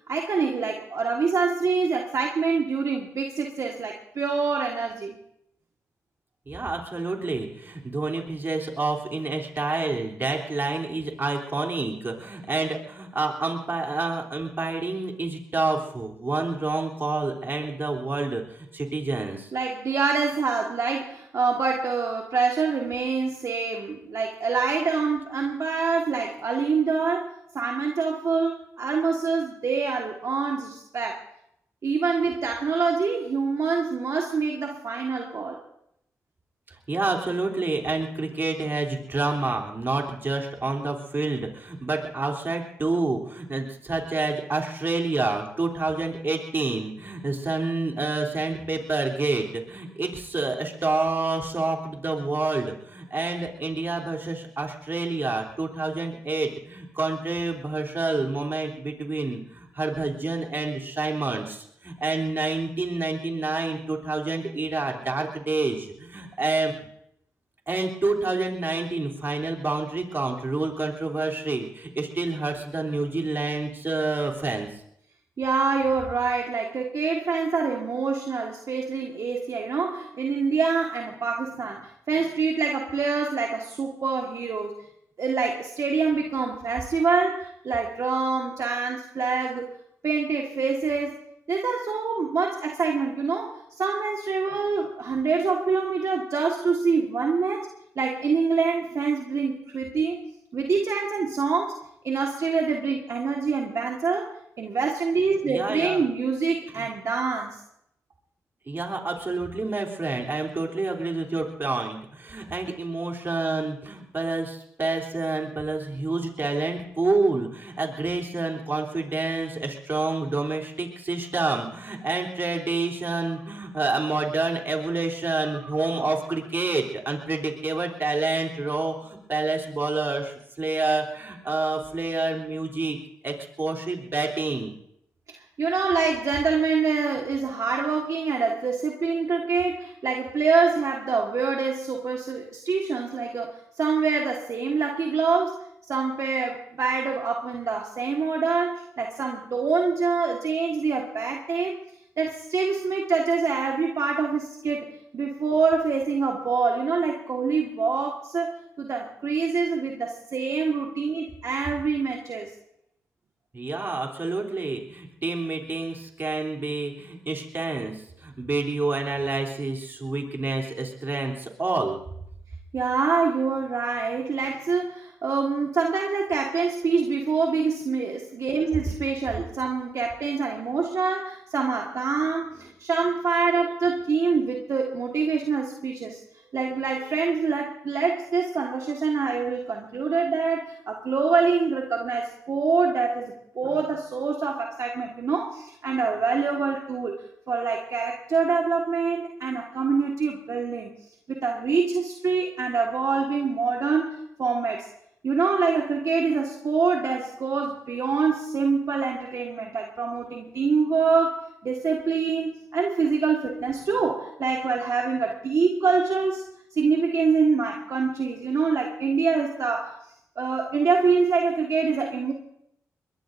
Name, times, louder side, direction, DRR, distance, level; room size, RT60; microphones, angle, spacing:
voice 1, 0.1-5.2 19.5-31.3 31.8-35.6 75.4-84.7 85.2-89.7 90.0-91.2 91.5-97.7 97.9-100.3 100.5-107.6 135.3-151.8 152.2-162.5 172.7-186.2 186.5-200.9 201.3-204.9 205.2-216.4 216.7-220.0 220.3-222.3, right 5 dB, 60° right, 1 dB, 1.7 m, -25 dB
voice 2, 6.5-19.5 36.9-66.7 67.7-74.8 105.5-106.0 106.7-106.9 108.7-133.0 133.2-134.7 163.5-172.0, right 3 dB, 40° right, 1 dB, 3.4 m, -28 dB
22.0 x 21.5 x 2.7 m, 0.75 s
cardioid pair, 60°, 6 cm